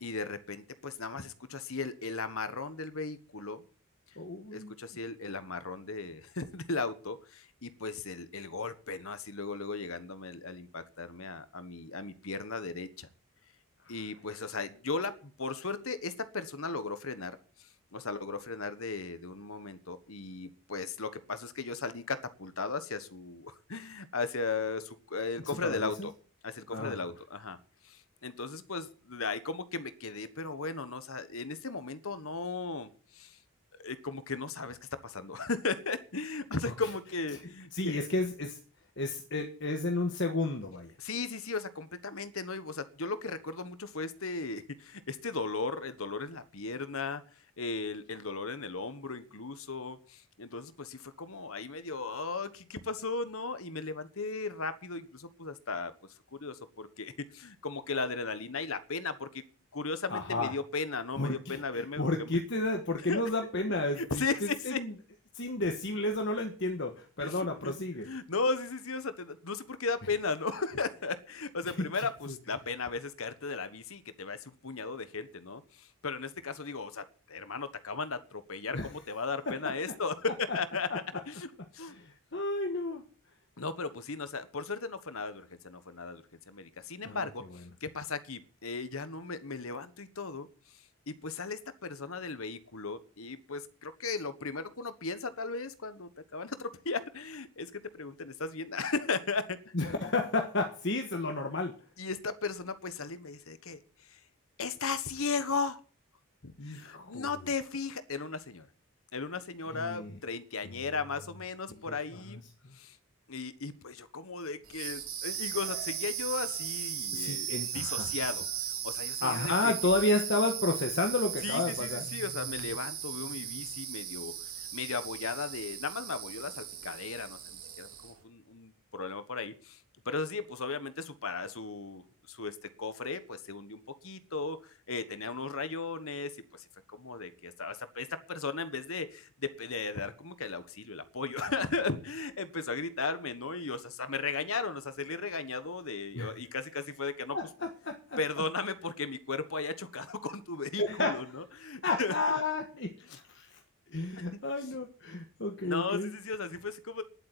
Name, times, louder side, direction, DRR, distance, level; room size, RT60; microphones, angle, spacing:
voice 1, 0.0-3.6 4.5-13.1 13.9-17.3 17.9-26.1 26.4-27.6 27.8-33.4 33.8-34.8 35.0-38.0 41.0-47.2 47.6-55.9 56.4-59.4 59.7-62.3 63.1-63.2 64.0-64.8 67.2-67.7 68.0-82.0 83.6-90.5 91.1-99.6 102.0-103.8 104.1-104.2 104.6-105.8 106.4-108.7 109.1-112.4 112.7-113.0 113.3-118.4 118.8-119.7 121.4-124.3 124.7-129.8 130.0-134.6 134.9-136.6 136.9-139.3 139.6-147.4 148.2-152.1 153.1-153.2 154.3-154.4 155.6-157.0, left 4 dB, 75° left, 13 dB, 1.3 m, -36 dB
voice 2, 4.2-4.7 13.8-13.9 25.4-26.1 26.7-27.0 36.6-36.7 37.7-38.6 39.0-40.9 60.1-60.5 61.2-64.9 65.3-68.1 71.7-72.3 78.7-78.9 79.5-79.6 80.5-80.6 80.9-81.0 81.9-83.0 87.0-87.3 99.7-101.7 106.6-107.4 109.7-110.2 112.1-112.4 112.6-112.7 117.1-118.1 119.2-122.0 146.1-146.3 147.3-148.2 150.8-151.2 151.8-153.6 153.9-156.1, left 2 dB, 55° left, 4 dB, 1.5 m, -32 dB
sound 1, 114.6-128.2, right 10 dB, 80° right, 3.4 m, -37 dB
11.0 x 8.2 x 10.0 m, 0.41 s
head